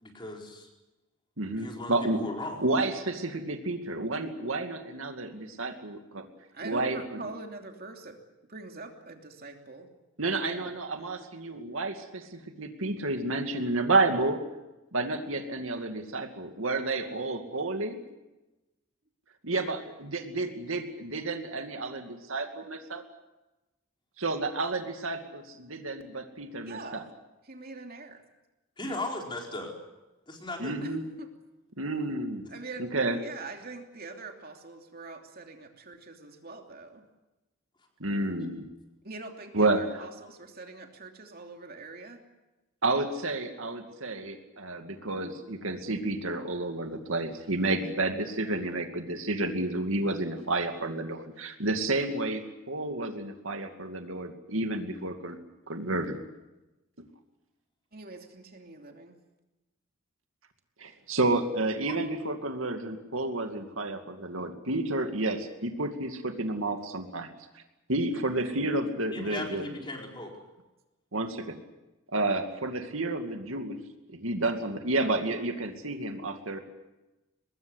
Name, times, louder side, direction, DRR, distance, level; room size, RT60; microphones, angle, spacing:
voice 1, 0.0-0.7 1.6-2.6 28.8-29.7 30.3-30.8 61.8-62.0 69.1-70.4, left 2 dB, 25° left, 1 dB, 4.7 m, -37 dB
voice 2, 1.4-2.2 2.6-6.3 6.6-7.2 10.2-14.4 14.9-18.0 19.4-23.0 24.2-27.0 30.6-31.1 31.8-32.5 32.8-33.2 38.0-38.7 39.5-40.0 42.8-55.4 55.7-56.2 60.8-67.3 67.9-69.6 71.1-71.6 72.1-73.8 74.1-76.6, right 2 dB, 80° right, 5 dB, 2.5 m, -30 dB
voice 3, 6.5-8.2 8.5-9.9 10.2-10.7 26.6-27.1 27.4-28.2 30.8-30.9 31.2-31.3 32.5-32.9 33.1-37.0 39.0-42.2 57.9-59.2, right 3 dB, 45° right, 3 dB, 2.9 m, -43 dB
24.0 x 20.5 x 8.1 m, 1.0 s
head